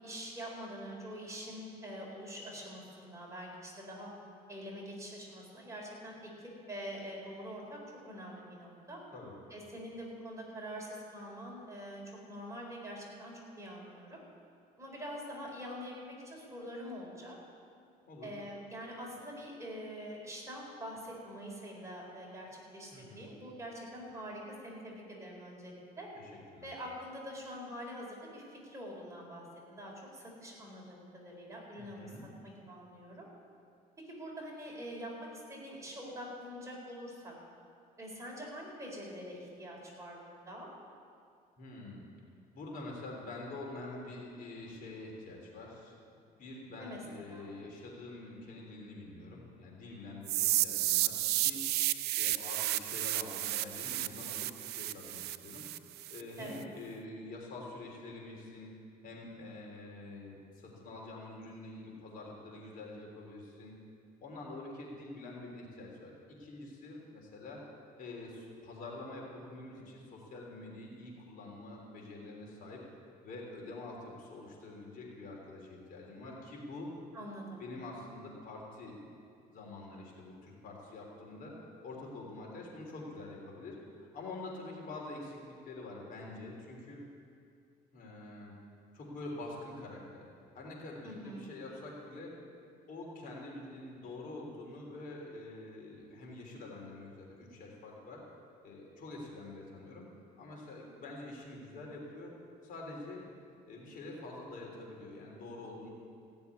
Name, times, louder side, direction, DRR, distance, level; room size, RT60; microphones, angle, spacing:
voice 1, 0.0-4.1 4.5-7.8 8.1-9.0 9.5-14.2 14.8-17.4 18.2-26.1 26.6-29.4 29.7-32.0 32.4-33.3 34.0-37.3 38.0-40.7 46.8-47.0 47.3-47.6 56.4-56.7 77.1-77.6 91.0-91.5, equal, 20° right, -2 dB, 4.3 m, -45 dB
voice 2, 22.9-23.3 26.2-26.7 31.8-32.2 41.6-42.0 42.5-51.9 52.1-55.6 56.1-58.7 59.0-63.7 64.2-67.6 68.0-72.8 73.2-76.9 77.6-79.0 79.5-83.8 84.1-87.0 87.9-88.5 88.9-90.3 90.5-92.3 92.9-98.2 98.6-100.1 100.4-102.3 102.6-103.2 103.7-105.9, left 2 dB, 60° left, -2 dB, 3.5 m, -46 dB
sound 1, 50.3-56.2, right 15 dB, 75° right, 0.5 m, -32 dB
16.0 x 7.0 x 9.5 m, 2.4 s
cardioid pair, 110°, 17 cm